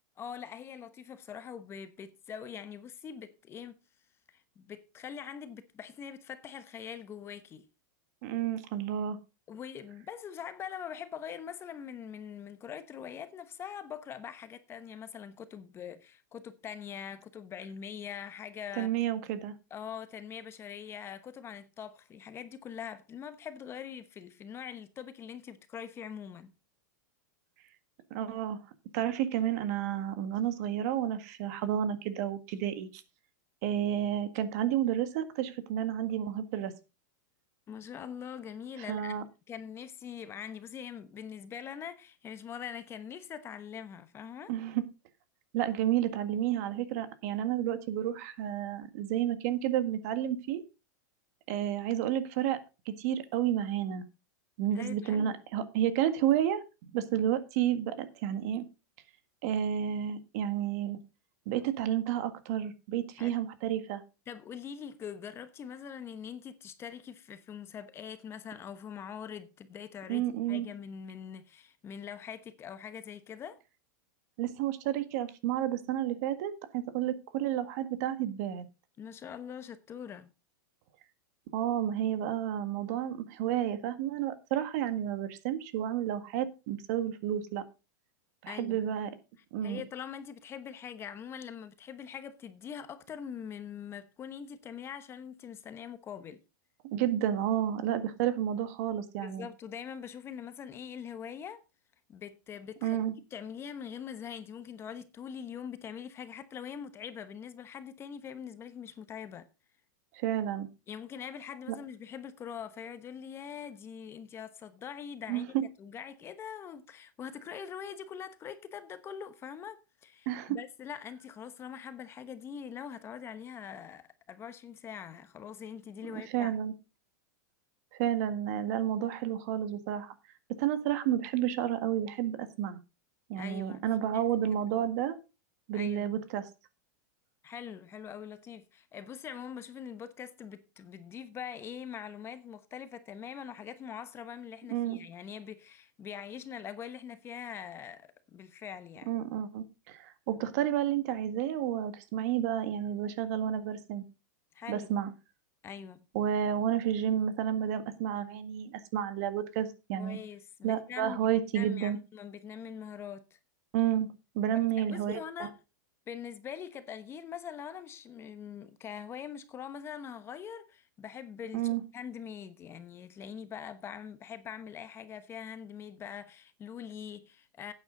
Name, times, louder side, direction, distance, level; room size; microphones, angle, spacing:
voice 1, 0.2-3.8 4.3-7.6 9.5-18.9 19.7-26.5 37.7-39.2 39.5-44.5 54.7-55.4 63.2-63.4 64.3-73.6 79.0-80.3 88.5-88.9 89.6-96.4 99.2-101.6 102.1-103.0 103.3-109.5 110.9-126.5 133.4-133.8 134.1-134.2 135.7-136.1 137.4-149.1 154.5-154.9 155.6-156.0 160.0-161.2 161.5-163.4 164.5-165.5 166.1-177.7, left 8 dB, 25° left, 1.0 m, -43 dB
voice 2, 8.2-9.2 18.8-19.5 28.1-28.6 28.9-33.0 33.6-36.7 38.9-39.2 44.5-44.8 45.5-50.6 51.5-54.0 54.6-58.7 59.4-61.0 61.4-64.0 70.1-70.7 74.4-78.6 81.5-87.6 88.4-89.1 89.5-89.8 96.9-99.5 102.8-103.1 110.1-110.7 115.3-115.5 120.2-120.6 126.1-126.7 127.9-130.1 130.6-132.8 133.3-135.2 135.7-136.5 144.7-145.0 149.1-154.0 154.7-155.1 156.1-160.2 160.6-162.0 163.7-165.5 171.5-171.8, right 10 dB, 55° right, 1.7 m, -31 dB
11.5 x 9.1 x 3.9 m
supercardioid pair, 135°, 10 cm